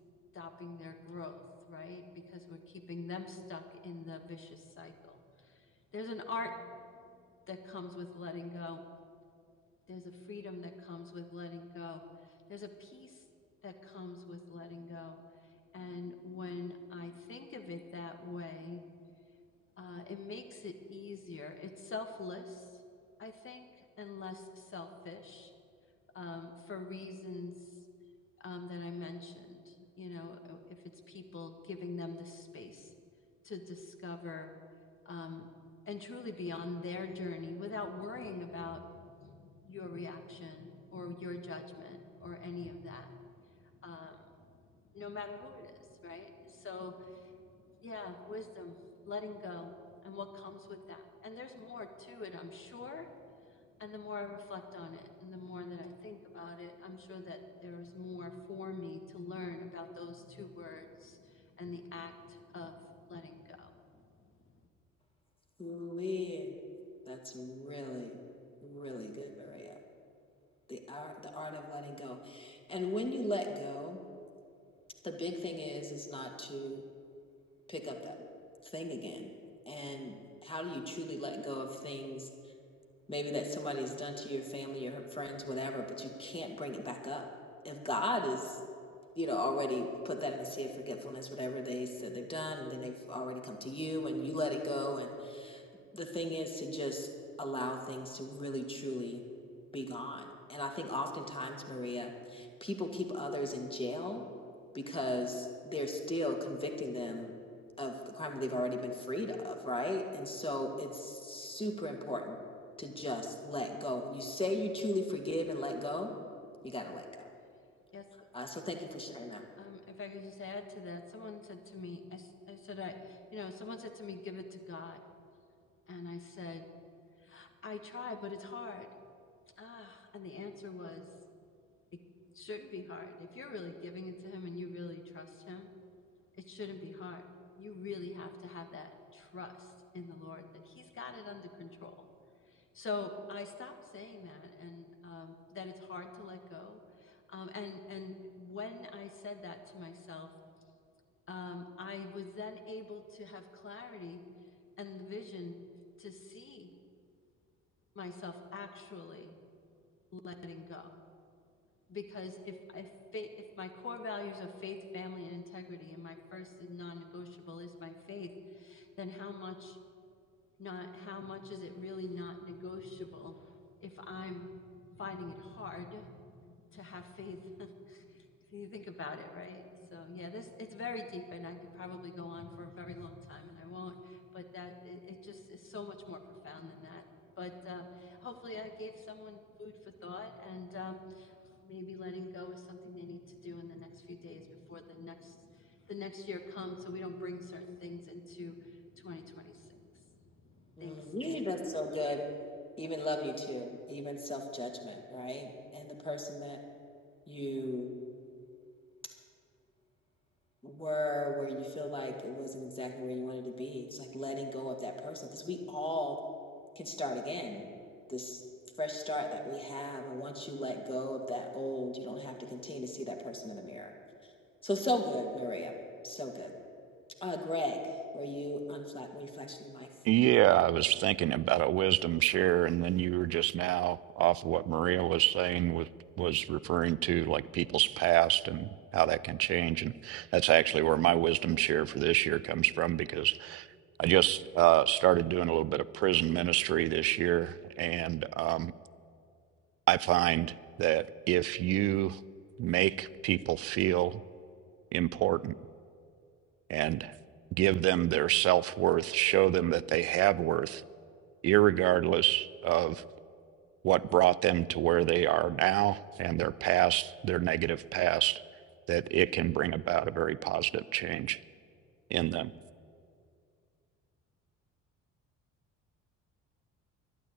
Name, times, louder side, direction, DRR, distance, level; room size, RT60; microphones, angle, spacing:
voice 1, 0.3-5.7 5.9-7.2 7.5-8.8 9.9-13.2 13.6-15.2 15.4-18.8 19.8-22.8 23.2-25.5 26.1-27.8 28.4-32.9 33.4-34.5 35.0-35.5 35.9-44.5 44.8-49.7 50.0-64.3 117.9-118.0 119.6-125.0 125.9-126.7 127.2-128.9 129.6-131.1 132.3-135.7 136.4-137.3 137.6-142.1 142.4-150.3 151.3-154.2 154.8-155.6 156.0-156.7 157.9-159.4 160.1-160.9 161.9-169.8 170.6-187.0 187.3-201.4, left 3 dB, 35° left, 7 dB, 1.7 m, -45 dB
voice 2, 65.6-66.5 67.1-68.2 68.6-69.8 70.7-74.0 75.0-76.8 77.7-78.2 78.6-79.3 79.7-82.3 83.1-87.3 87.6-88.6 89.2-95.6 95.9-97.1 97.4-99.2 99.7-104.3 104.7-107.3 107.8-112.4 112.8-116.1 116.6-117.3 118.3-119.4 200.8-202.2 202.8-206.6 207.3-207.9 210.6-216.2 216.8-217.7 218.1-218.4 218.8-223.9 224.2-224.3 224.6-225.7 226.0-226.5 227.2-229.9, left 1 dB, 15° left, 4 dB, 2.3 m, -37 dB
voice 3, 230.0-235.9 236.2-243.7 244.0-248.7 249.9-252.2 252.6-254.2 254.9-255.5 256.7-257.1 257.5-260.8 261.4-263.0 263.8-268.4 268.9-271.4 272.1-272.5, right 16 dB, 40° right, 21 dB, 0.4 m, -27 dB
12.0 x 11.0 x 8.6 m, 2.4 s
hypercardioid pair, 50°, 38 cm